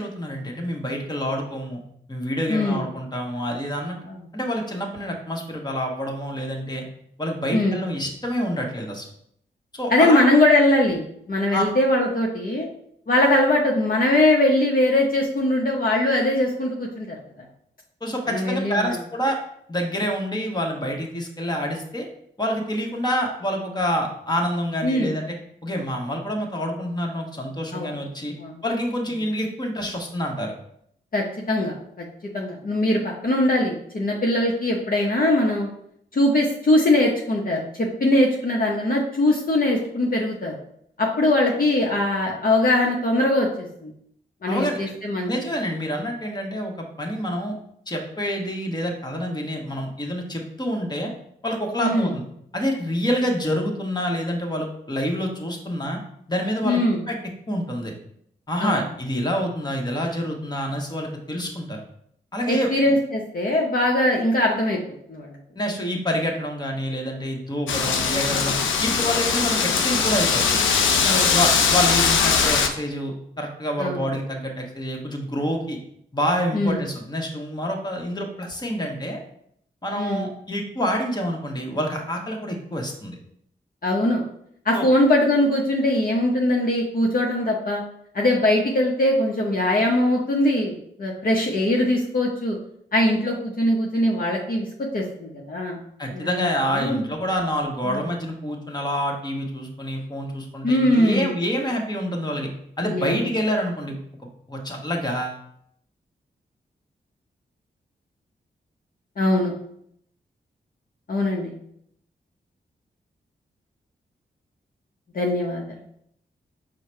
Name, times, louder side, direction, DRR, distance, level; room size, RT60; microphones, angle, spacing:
voice 1, 0.0-1.8 2.1-4.0 4.3-6.8 7.2-9.0 9.7-10.3 11.5-11.6 18.0-19.4 19.7-22.1 22.4-25.4 25.6-28.3 28.6-30.5 44.5-44.9 45.2-47.5 47.9-51.1 51.4-52.2 52.5-56.0 56.3-57.2 57.5-57.9 58.5-61.8 62.3-62.7 65.5-68.5 68.8-70.7 71.3-75.8 76.1-79.2 79.8-83.2 84.7-84.9 96.0-102.5 102.8-104.0 104.5-105.4, equal, 20° left, 1 dB, 1.2 m, -27 dB
voice 2, 2.5-2.8 4.1-4.2 7.5-7.8 9.9-12.7 13.1-17.2 18.3-19.0 24.8-25.1 27.7-27.9 28.4-28.6 31.1-32.1 32.3-35.7 36.1-40.6 41.0-43.9 44.4-45.3 51.8-52.1 56.6-57.0 58.6-58.8 62.5-64.8 65.1-65.4 71.0-71.4 73.8-74.1 76.5-76.8 79.9-80.3 83.8-84.2 84.6-87.8 88.1-92.6 92.9-94.7 94.9-95.8 96.1-97.0 97.9-98.1 100.6-101.4 102.8-103.3 109.2-109.5 111.1-111.6 115.1-115.8, left 1 dB, 50° left, -1 dB, 0.8 m, -21 dB
Wind, 67.7-72.7, left 6 dB, 90° left, 0.5 m, -20 dB
4.6 x 2.2 x 4.4 m, 0.70 s
supercardioid pair, 40°, 19 cm